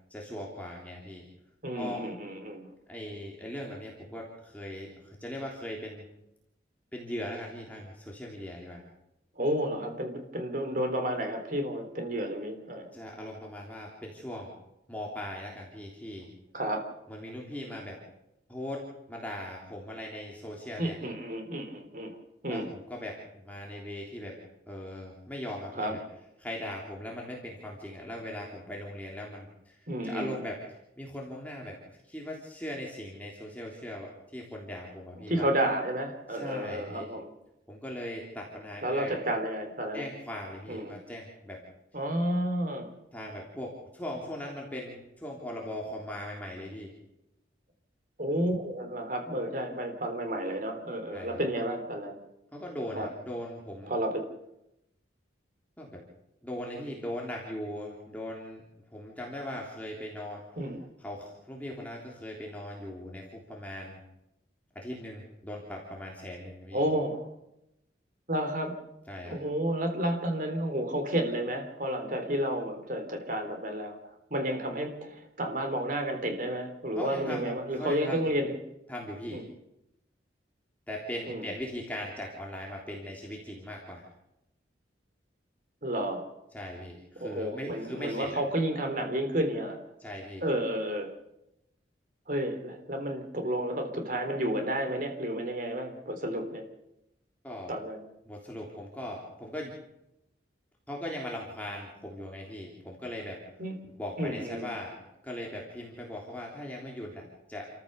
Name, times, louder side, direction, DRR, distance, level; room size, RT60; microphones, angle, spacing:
voice 1, 0.1-1.2 1.8-2.0 2.9-6.0 6.9-8.8 12.9-14.5 14.9-16.3 17.1-18.0 18.5-18.8 19.1-21.0 22.5-24.3 24.7-26.0 26.4-29.8 30.0-31.8 32.1-35.5 36.3-37.1 37.7-39.2 39.9-41.6 43.1-46.9 51.1-51.4 52.5-53.9 55.8-56.0 56.4-58.6 58.9-60.4 61.0-64.0 64.7-66.8 69.1-69.3 76.9-78.3 78.9-79.4 80.9-84.1 86.5-88.4 90.0-90.4 97.4-97.8 98.2-99.7 100.9-103.4 103.9-105.0 105.2-107.7, left 1 dB, 10° left, -2 dB, 3.4 m, -39 dB
voice 2, 1.6-2.7 9.4-12.9 16.5-16.8 20.8-22.2 22.4-22.7 25.7-25.9 29.9-30.3 35.3-37.3 38.8-40.1 40.7-41.0 41.9-42.9 48.2-52.2 52.9-53.1 53.9-54.2 60.6-60.8 66.7-67.3 68.3-68.7 69.2-74.0 74.3-78.6 79.3-79.4 81.3-81.4 85.8-86.3 87.2-89.8 90.4-91.1 92.3-96.6 97.7-98.0 103.6-103.8 104.2-104.7, right 1 dB, 45° right, 5 dB, 3.6 m, -31 dB
29.5 x 14.5 x 6.9 m, 0.87 s
head